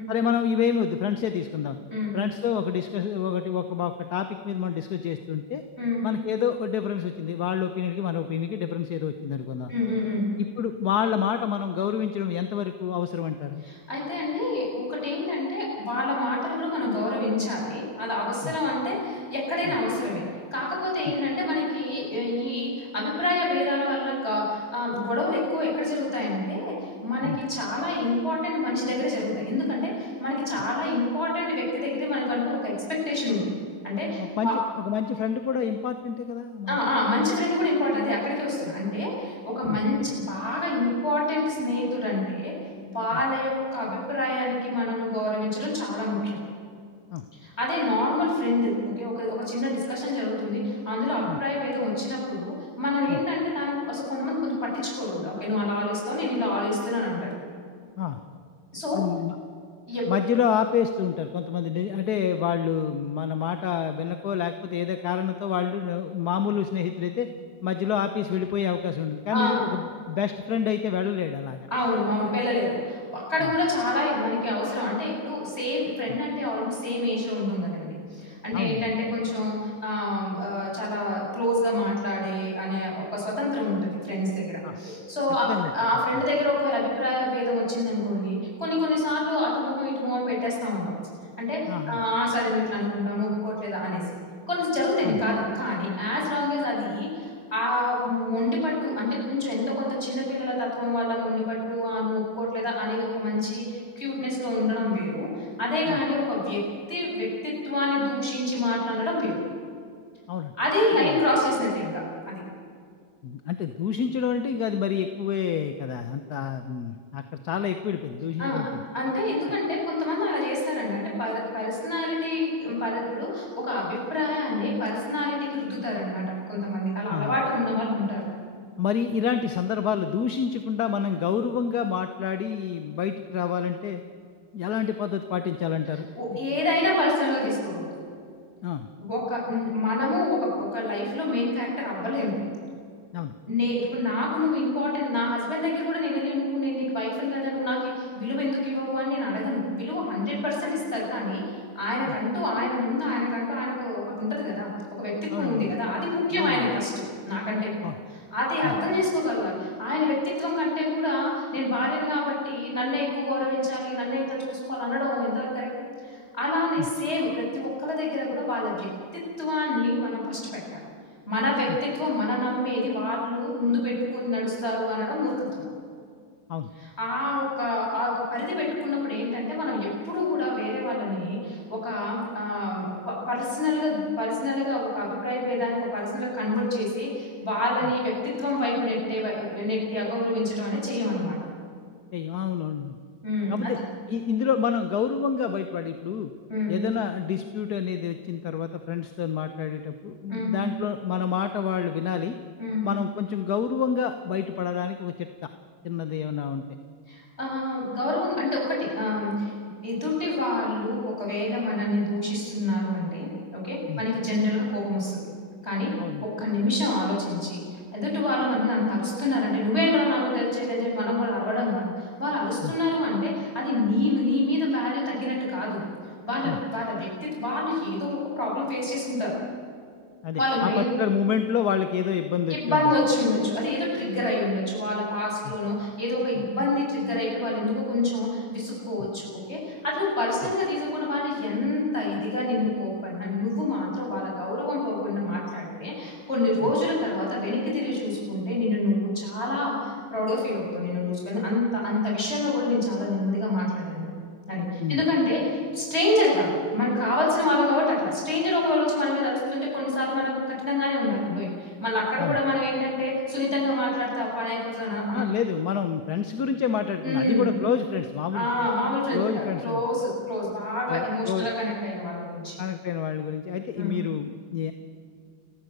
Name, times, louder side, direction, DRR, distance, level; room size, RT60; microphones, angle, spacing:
voice 1, 0.1-1.8 2.1-5.6 6.0-9.7 10.4-13.6 18.4-18.5 19.7-19.8 27.2-27.4 34.2-36.8 39.7-39.8 43.1-43.2 47.1-47.3 51.3-51.4 53.1-53.2 58.0-58.2 58.9-59.4 60.1-67.3 67.6-71.7 73.4-73.5 78.5-78.8 84.6-84.8 85.5-85.7 91.7-92.0 95.0-95.2 105.9-106.0 110.3-110.5 111.0-111.2 113.2-118.8 119.4-119.5 127.1-127.3 128.8-134.0 134.5-136.6 138.6-138.9 143.1-143.3 152.1-152.2 155.3-155.7 156.3-156.6 157.8-158.0 158.6-158.7 166.8-166.9 171.7-171.8 176.5-176.7 192.1-193.0 193.5-193.8 194.1-196.3 196.7-202.3 202.8-205.3 205.8-206.6 213.9-214.0 216.0-216.2 222.6-222.7 226.4-226.6 230.2-232.9 235.4-235.5 246.6-246.7 254.8-255.0 262.2-262.4 265.1-268.7 269.1-269.8 270.9-271.5 272.6-274.7, left 8 dB, 60° left, 9 dB, 1.4 m, -28 dB
voice 2, 9.7-10.3 13.6-20.2 20.5-32.7 33.1-33.4 33.8-34.6 36.7-42.5 42.9-46.4 47.4-57.3 58.7-59.0 59.9-60.0 69.3-69.7 71.7-90.9 91.4-91.6 91.9-94.0 94.5-106.6 106.9-109.4 110.6-112.4 118.4-128.3 136.2-138.0 139.0-142.4 143.4-151.4 151.8-154.7 155.0-156.9 157.3-157.7 158.1-165.7 166.0-168.9 169.1-170.4 170.7-170.9 171.3-175.5 176.8-191.4 193.2-193.8 196.5-196.8 200.3-200.5 202.6-202.8 207.1-209.5 209.8-215.3 215.6-215.9 216.2-217.6 217.9-225.8 226.2-229.3 230.3-230.9 232.5-254.1 254.5-265.2 267.0-267.5 268.3-272.6 273.8-273.9, left 2 dB, 30° left, -3 dB, 7.7 m, -27 dB
29.5 x 15.0 x 7.9 m, 2.2 s
omnidirectional pair, 2.1 m